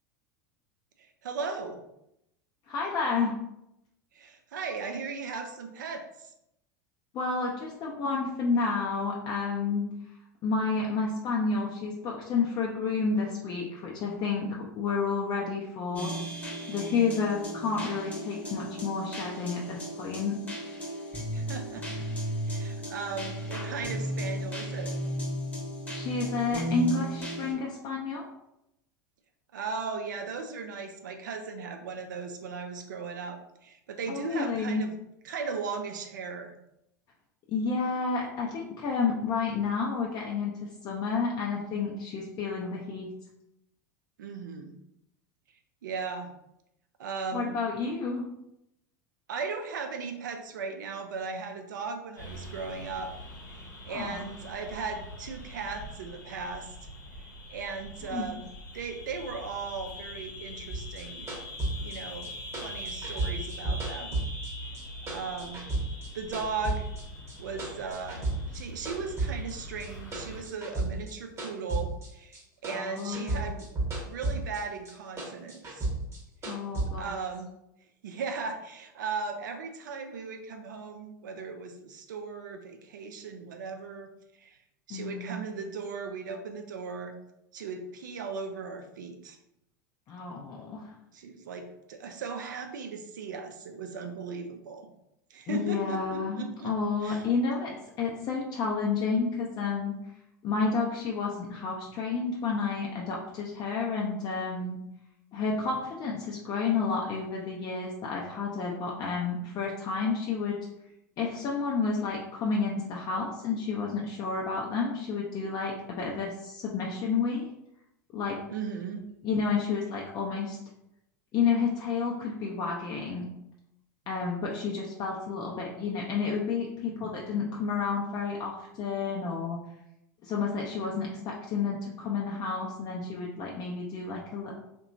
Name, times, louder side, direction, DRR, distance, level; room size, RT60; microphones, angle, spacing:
voice 1, 1.0-1.8 4.1-6.3 21.3-22.1 22.4-24.9 29.5-35.0 35.2-36.5 44.2-44.8 45.8-46.3 47.0-47.5 49.3-53.1 53.5-56.7 57.5-58.4 58.7-61.3 61.8-62.3 62.5-64.2 65.0-65.6 66.1-66.9 67.4-73.7 74.1-75.9 77.0-77.5 78.0-84.1 84.4-84.6 84.9-87.1 87.5-89.4 91.1-94.9 95.3-96.7 97.0-97.2 118.5-119.1, right 5 dB, 75° right, 5 dB, 0.4 m, -37 dB
voice 2, 2.7-3.3 7.1-9.9 10.4-16.1 16.7-20.4 25.9-28.3 34.1-34.8 37.5-43.1 47.3-48.3 53.9-54.3 58.1-58.3 72.7-73.6 76.4-77.2 84.9-85.5 90.1-90.9 95.5-100.0 100.4-104.8 105.3-110.6 111.2-117.5 118.1-118.4 119.2-120.6 121.3-123.3 124.1-129.6 130.2-134.5, left 4 dB, 40° left, -2 dB, 0.5 m, -30 dB
sound 1, 16.0-27.5, equal, 15° left, 0.8 m, -35 dB
sound 2, 52.2-70.4, left 1 dB, 85° left, 0.7 m, -43 dB
sound 3, 60.7-64.8 65.1-67.0 67.3-68.6 68.9-72.4 72.6-74.6 74.9-76.9, right 2 dB, 30° right, 0.8 m, -32 dB
2.8 x 2.2 x 2.5 m, 0.82 s
hypercardioid pair, 85°, 10 cm